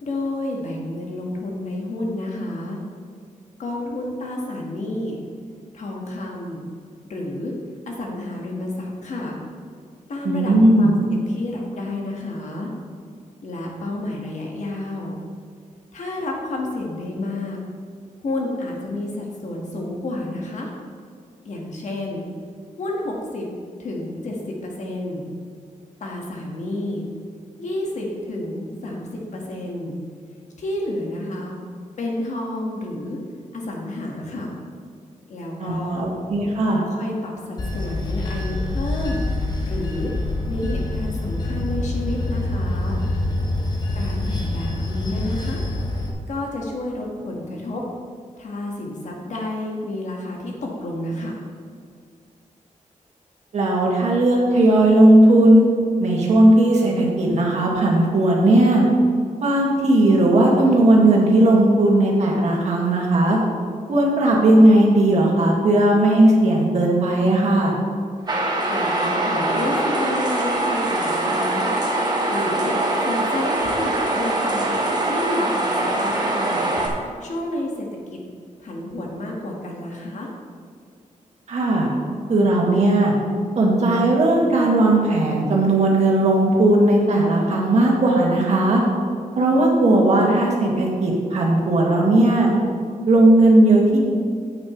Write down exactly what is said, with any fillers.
โดยแบ่งเงินลงทุนในหุ้นนะคะกองทุนตราสารหนี้ทองคำหรืออสังหาริมทรัพย์ค่ะตามอืระดับความเสี่ยงมที่รับได้นะคะและเป้าหมายระยะยาวถ้ารับความเสี่ยงได้มากหุ้นอาจจะมีสัดส่วนสูงกว่านะคะอย่างเช่นหุ้นหกสิบถึงเจ็ดสิบเปอร์เซ็นต์เปอร์เซ็นต์ตราสารหนี้ยี่สิบถึงสามสิบเปอร์เซ็นต์เปอร์เซ็นต์ที่เหลือนะคะเป็นทองหรืออสังหาค่ะแล้วก็อาโอเคค่ะค่อยปรับสัดส่วนเมื่ออายุเพิ่มหรือมีเหตุการณ์สำคัญในชีวิตนะคะการแบ่งแบบนี้นะคะก็จะช่วยลดผลกระทบถ้าสินทรัพย์ใดมีราคาที่ตกลงนะคะ แล้วถ้าเลือกทยอยลงทุนในช่วงที่เศรษฐกิจนะคะผันผวนเนี่ยความถี่หรือว่าจำนวนเงินที่ลงทุนในแต่ละครั้งนะคะควรปรับยังไงดีเหรอคะเพื่อไม่ให้เสี่ยงเกินไปอะค่ะช่วงในเศรษฐกิจผันผวนมากกว่ากันนะคะค่ะคือเราเนี่ยสนใจเรื่องการวางแผนจำนวนเงินลงทุนในแต่ละครั้งมากกว่านะคะเพราะว่ากลัวว่าถ้าเศรษฐกิจผันผวนแล้วเนี่ยลงเงินเยอะที่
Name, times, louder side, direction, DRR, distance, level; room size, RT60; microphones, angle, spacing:
voice 1, 0.0-2.8 3.6-5.2 5.7-6.6 7.0-7.5 7.9-9.4 10.1-12.7 13.4-15.2 15.9-17.6 18.2-20.7 21.4-22.2 22.8-23.4 23.8-25.3 26.0-27.0 27.6-30.0 30.6-31.6 32.0-33.2 33.5-34.5 35.3-36.1 36.9-39.3 39.6-40.1 40.5-43.0 43.9-45.6 46.3-47.8 48.4-51.4 68.7-71.7 72.2-72.8 73.0-78.2 78.6-80.3, left 1 dB, 60° left, -1 dB, 1.6 m, -30 dB
voice 2, 10.2-10.9 35.6-36.8 53.5-55.6 56.0-58.8 59.4-63.4 63.9-67.7 81.5-81.9 82.3-83.1 83.6-88.8 89.4-92.5 93.1-94.0, right 1 dB, 55° right, -2 dB, 1.9 m, -16 dB
Bell / Train, 37.6-46.1, left 2 dB, 30° left, 1.0 m, -26 dB
sound 1, 68.3-76.9, right 1 dB, 30° right, 1.2 m, -23 dB
9.6 x 8.9 x 3.2 m, 2.2 s
wide cardioid pair, 170°, 14 cm